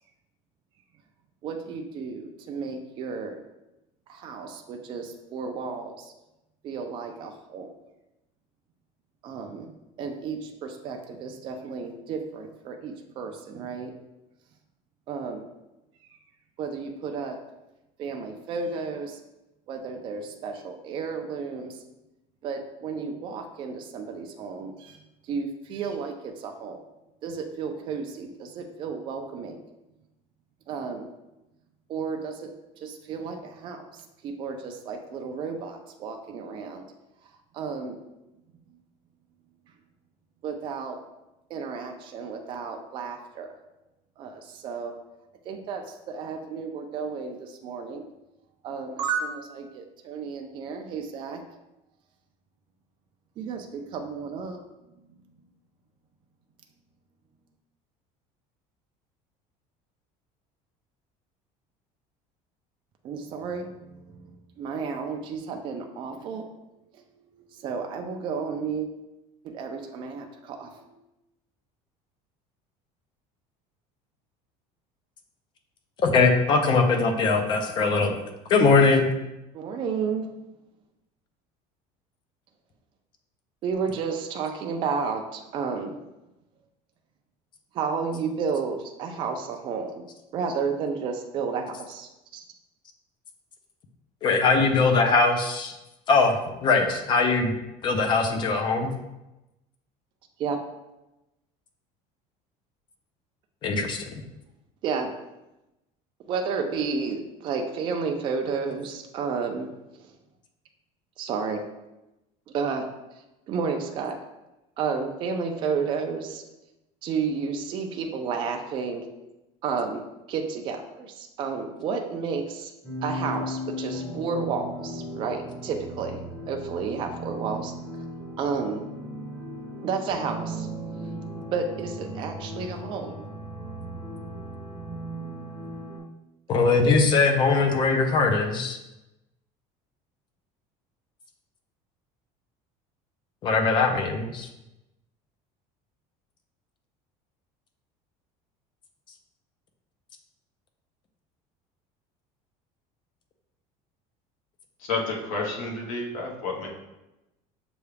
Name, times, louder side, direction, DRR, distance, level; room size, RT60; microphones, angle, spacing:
voice 1, 1.4-3.4 4.1-6.1 6.6-7.7 9.2-9.7 10.0-13.9 15.1-15.4 16.6-17.4 18.0-19.2 19.7-21.8 22.4-25.0 25.3-26.8 27.2-29.6 30.7-31.1 31.9-32.5 32.8-33.9 34.2-36.8 37.5-38.0 40.4-41.0 41.5-43.5 44.2-44.9 45.5-48.0 48.6-51.4 53.4-54.6 63.0-64.2 64.6-66.5 67.6-68.9 69.4-70.7 79.5-80.3 83.6-86.0 87.7-90.0 90.3-92.4 100.4-100.6 104.8-105.1 106.3-109.7 111.2-111.6 112.5-112.9 113.5-114.2 114.8-116.4 117.0-119.0 119.6-120.0 120.3-122.7 123.0-126.2 126.5-127.7 128.4-128.8 129.8-130.7 131.5-133.1, right 5 dB, 30° right, 3 dB, 0.4 m, -32 dB
voice 2, 76.0-78.1 78.5-79.1 94.2-95.7 96.1-97.5 97.8-98.9 103.6-104.0 136.5-138.8 143.4-144.5, left 4 dB, 30° left, 5 dB, 0.5 m, -21 dB
sound 1, 122.8-136.0, right 1 dB, 10° right, 0.8 m, -36 dB
voice 3, 154.9-156.7, left 3 dB, 55° left, -2 dB, 1.2 m, -30 dB
6.6 x 2.3 x 3.3 m, 0.97 s
cardioid pair, 170°, 15 cm